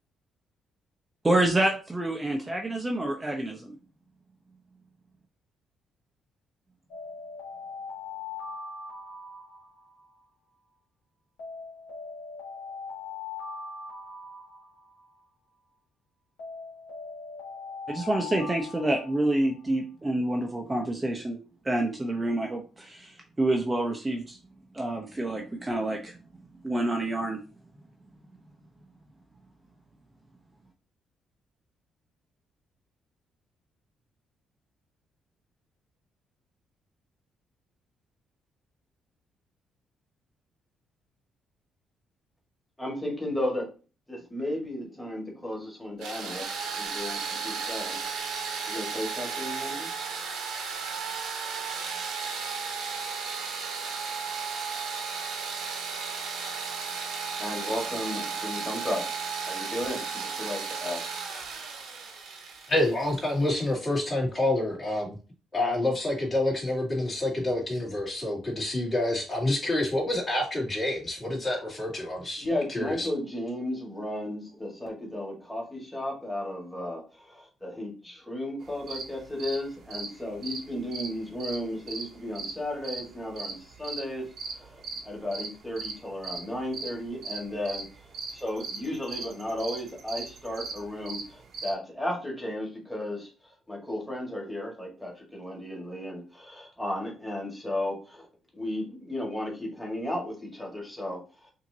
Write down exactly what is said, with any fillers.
Or is that through antagonism or agonism? I just want to say thanks for that really deep and wonderful conversation, and to the room. I hope it was well received. Uh, I feel like we kind of like went on a yarn. I'm thinking though that this may be the time to close this one down. Right? You gonna say something, maybe? And welcome to Gumdrop. How you doing? You like, uh... Hey, long time listener, first time caller. Um, I love psychedelics. Never been in the psychedelic universe, so good to see you guys. I'm just curious, what was after James? What does that refer to? I'm just yeah, curious. Michael James runs the psychedelic coffee shop out of uh, the Hatroom Club, I guess it is. And so he's been doing these rooms. They used to be on Saturdays, now they're on Sundays at about eight thirty till around nine thirty. And then, so usually, but not always, I start a room that's after James because my cool friends are here, like Patrick and Wendy and Lee and on, and so we, you know, want to keep hanging out with each other. So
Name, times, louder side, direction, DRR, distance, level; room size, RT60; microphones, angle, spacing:
voice 1, 1.2-3.7 17.9-21.4 21.6-23.1 23.4-24.4 24.7-26.1 26.6-27.4, right 1 dB, 20° right, 1 dB, 0.8 m, -27 dB
Alarm, 6.9-10.2 11.4-15.2 16.4-19.6, left 4 dB, 85° left, 1.5 m, -41 dB
voice 2, 42.8-43.7 44.1-46.5 46.8-48.0 48.7-49.9 57.4-61.4 72.4-84.3 84.6-93.3 93.7-98.3 98.5-101.5, left 1 dB, 5° left, -2 dB, 1.8 m, -34 dB
sound 1, 46.0-63.7, right 5 dB, 90° right, 1.3 m, -34 dB
voice 3, 62.7-65.1 65.5-73.1, left 1 dB, 35° left, -5 dB, 2.5 m, -28 dB
sound 2, 78.6-91.7, right 4 dB, 60° right, 1.0 m, -39 dB
5.8 x 2.8 x 2.7 m, 0.35 s
cardioid pair, 90°, 0 cm